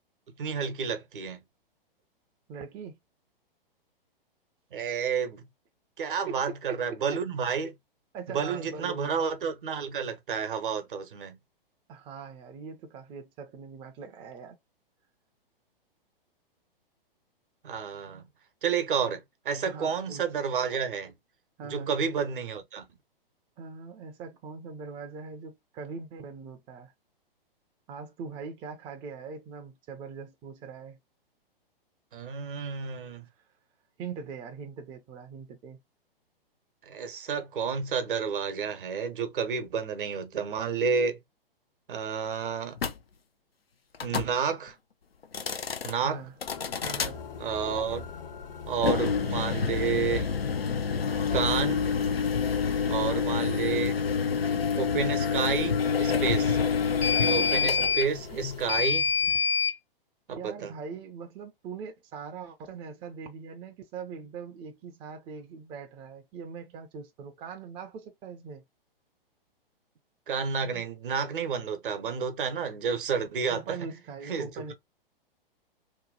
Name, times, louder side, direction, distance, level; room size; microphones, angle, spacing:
voice 1, 0.4-1.4 4.7-5.5 6.0-7.7 8.3-11.4 17.6-18.3 18.6-21.2 21.6-22.9 32.1-33.3 36.9-41.2 41.9-42.8 44.0-44.8 45.8-46.2 47.4-48.1 48.7-50.3 51.3-51.9 52.9-54.0 54.8-56.6 57.2-59.1 60.3-60.7 70.3-73.8 74.2-74.7, right 6 dB, 60° right, 1.0 m, -30 dB
voice 2, 2.5-3.0 6.3-6.8 7.1-7.2 8.1-9.2 11.9-14.6 19.6-20.2 21.6-21.9 23.6-26.9 27.9-31.0 34.0-35.8 46.0-46.3 46.8-47.2 52.9-53.3 58.3-58.4 60.3-68.6 73.5-74.7, right 5 dB, 20° right, 0.5 m, -41 dB
sound 1, 42.8-43.0 43.9-44.3 45.2-45.9 46.4-47.1 48.7-59.8, left 6 dB, 85° left, 0.6 m, -27 dB
sound 2, 46.4-58.8, left 7 dB, 65° left, 0.9 m, -41 dB
3.0 x 2.2 x 3.8 m
figure-of-eight pair, 115°, 29 cm